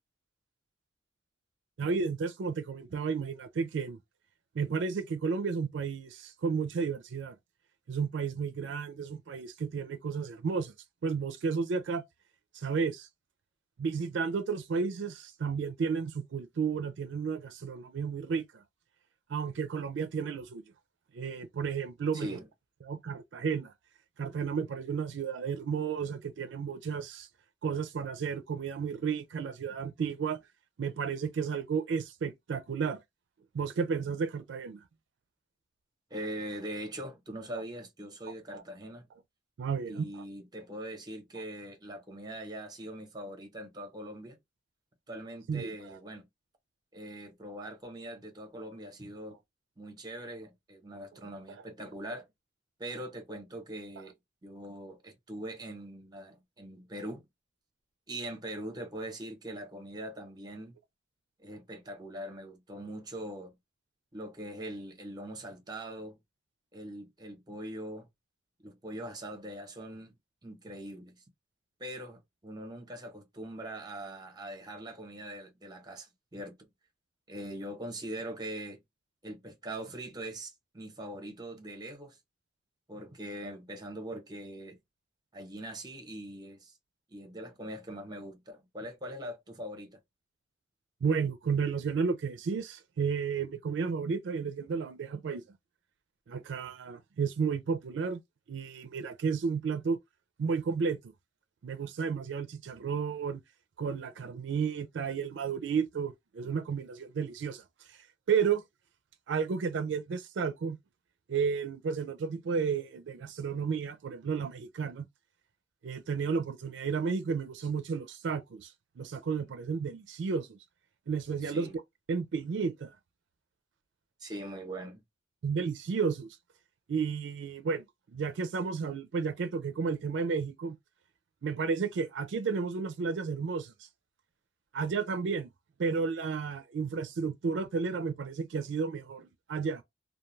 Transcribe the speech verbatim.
David, entonces, como te comentaba, imagínate que me parece que Colombia es un país con mucha diversidad. Es un país muy grande, es un país que tiene cosas hermosas. Pues vos que sos de acá, sabes, visitando otros países también tienen su cultura, tienen una gastronomía muy rica, aunque Colombia tiene lo suyo. Eh, por ejemplo, me Sí, parece Cartagena. Cartagena me parece una ciudad hermosa que tiene muchas cosas para hacer, comida muy rica, la ciudad antigua me parece que es algo espectacular. ¿Vos qué pensás de Cartagena? eh, de hecho, tú no sabías, yo soy de Cartagena Ah, bien. y te puedo decir que la comida de allá ha sido mi favorita en toda Colombia. Sí, Actualmente, bueno, eh, probar comidas de toda Colombia ha sido muy chévere, es una gastronomía espectacular, pero te cuento que yo estuve en, la- en Perú y en Perú te puedo decir que la comida también es espectacular. Me gustó mucho lo que es el, el lomo saltado, el, el pollo, los pollos asados de allá son increíbles, pero uno nunca se acostumbra a, a dejar la comida de, de la casa, ¿cierto? Eh, yo considero que el pescado frito es mi favorito de lejos, porque empezando porque allí nací y es, y es de las comidas que más me gusta. ¿Cuál es, cuál es la, tu favorita? bueno, con relación a lo que decís, eh, mi comida favorita viene siendo la bandeja paisa. Acá es muy popular y mira que es un plato muy completo. Me gusta demasiado el chicharrón con la carnita y el madurito. Es una combinación deliciosa. Pero algo que también destaco en, pues en otro tipo de, de gastronomía, por ejemplo la mexicana, he tenido la oportunidad de ir a México y me gustan mucho los tacos. Los tacos me parecen deliciosos, en especial los que Sí, tienen piñita, sí, muy bueno. son deliciosos. Y bueno, ya que estamos, pues ya que toqué como el tema de México, me parece que aquí tenemos unas playas hermosas, allá también, pero la infraestructura hotelera me parece que ha sido mejor allá.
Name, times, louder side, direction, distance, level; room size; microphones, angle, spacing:
voice 1, 1.8-4.0 4.5-7.4 7.9-10.7 11.0-12.0 12.5-13.1 13.8-18.6 19.3-20.6 21.1-22.4 22.8-23.7 24.2-27.3 27.6-30.4 30.8-33.0 33.5-34.8 38.5-38.6 39.6-40.2 45.5-46.0 51.5-51.6 54.0-54.1 91.0-95.6 96.3-98.2 98.5-100.0 100.4-101.1 101.6-103.4 103.8-108.6 109.3-110.8 111.3-115.1 115.8-120.6 121.1-121.7 122.1-123.0 125.4-126.4 126.9-130.8 131.4-133.9 134.7-135.5 135.8-139.8, right 5 dB, 80° right, 0.4 m, -32 dB
voice 2, 22.1-22.5 36.1-39.1 39.9-44.4 45.1-46.3 46.9-49.4 49.8-52.3 52.8-54.1 54.4-57.3 58.1-60.8 61.4-63.5 64.1-66.2 66.7-68.1 68.6-70.2 70.4-71.2 71.8-76.7 77.3-78.8 79.2-82.2 82.9-84.8 85.3-86.7 87.1-90.0 121.4-121.7 124.2-125.0, right 1 dB, 25° right, 0.8 m, -42 dB
2.3 x 2.2 x 3.0 m
head